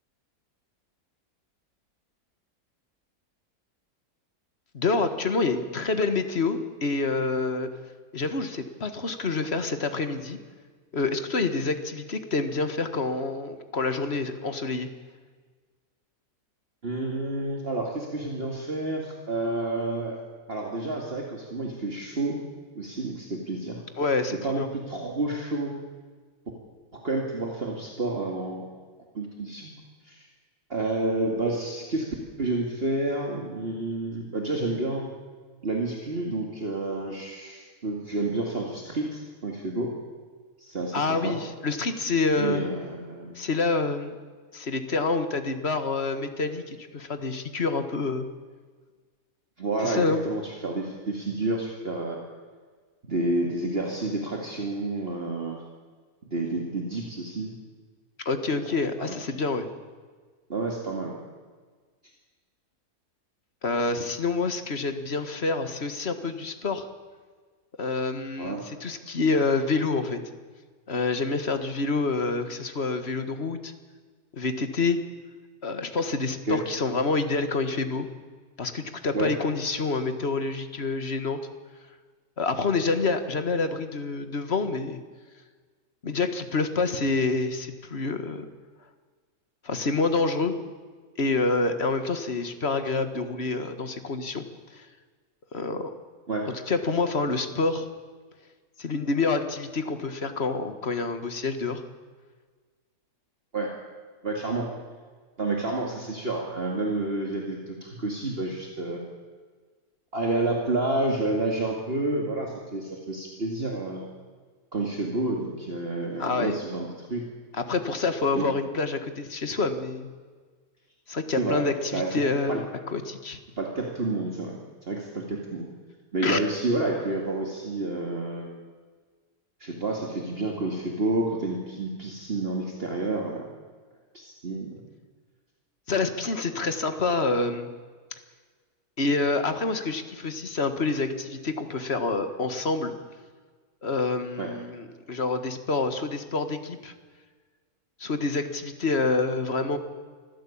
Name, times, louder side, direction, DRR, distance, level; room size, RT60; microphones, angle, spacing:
voice 1, 4.7-7.7 8.1-10.4 10.9-14.9 24.0-24.7 40.9-42.7 43.4-44.2 44.5-48.3 49.8-50.2 58.3-59.7 63.6-66.9 67.8-70.2 70.9-73.7 74.3-75.0 75.6-78.1 78.6-81.4 82.4-85.0 86.0-88.5 89.6-90.5 91.2-94.5 94.7-94.9 95.5-95.9 96.5-97.9 98.8-101.8 116.2-116.5 117.5-120.1 121.1-122.7 122.9-123.4 126.2-126.4 135.9-137.7 139.0-142.9 143.8-146.9 148.0-149.8, left 3 dB, 45° left, 9 dB, 1.9 m, -27 dB
voice 2, 16.8-20.2 20.5-22.4 22.8-23.8 24.3-25.7 26.9-28.7 29.1-29.7 30.0-30.3 30.7-35.1 35.6-40.0 40.6-41.4 42.4-43.4 49.6-52.2 53.0-55.6 56.3-57.5 59.0-59.1 60.5-61.2 68.4-68.6 76.5-76.6 79.1-79.3 96.3-96.5 103.5-103.7 104.2-104.7 105.4-109.0 110.1-114.1 114.7-117.2 118.3-118.5 121.4-121.6 121.9-122.2 122.5-122.6 123.6-124.6 124.8-125.7 126.1-128.5 129.6-133.5 134.1-134.7 144.4-144.5, right 2 dB, 40° right, 0 dB, 2.6 m, -29 dB
25.0 x 16.0 x 8.7 m, 1.5 s
omnidirectional pair, 1.6 m